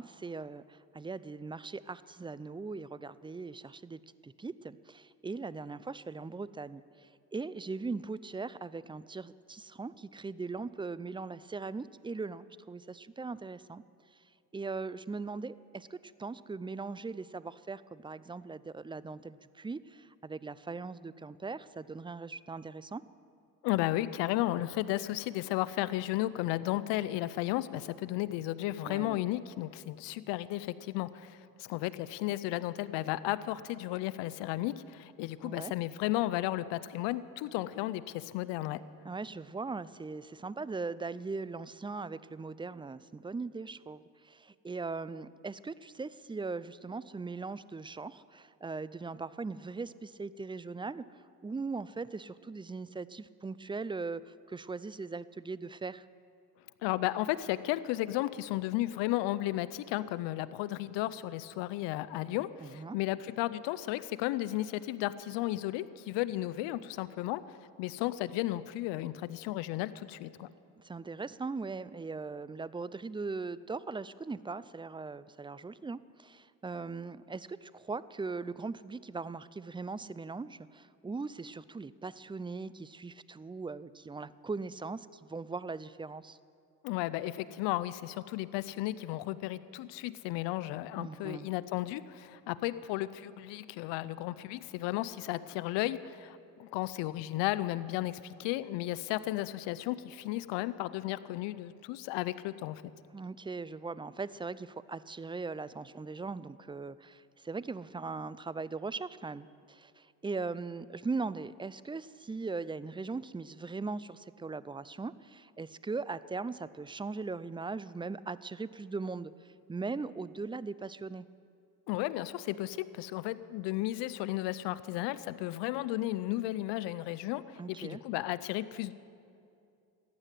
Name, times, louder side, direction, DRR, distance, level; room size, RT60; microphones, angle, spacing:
voice 1, 0.0-13.8 14.5-23.0 28.8-29.2 35.4-35.7 39.0-56.1 62.6-63.0 70.8-86.4 91.0-91.5 103.1-121.3 127.5-128.0, right 4 dB, 15° right, 17 dB, 0.4 m, -40 dB
voice 2, 23.6-38.8 56.8-70.5 86.8-102.8 121.9-128.9, left 16 dB, 90° left, 16 dB, 0.6 m, -34 dB
14.5 x 9.8 x 9.1 m, 2.5 s
supercardioid pair, 75°, 41 cm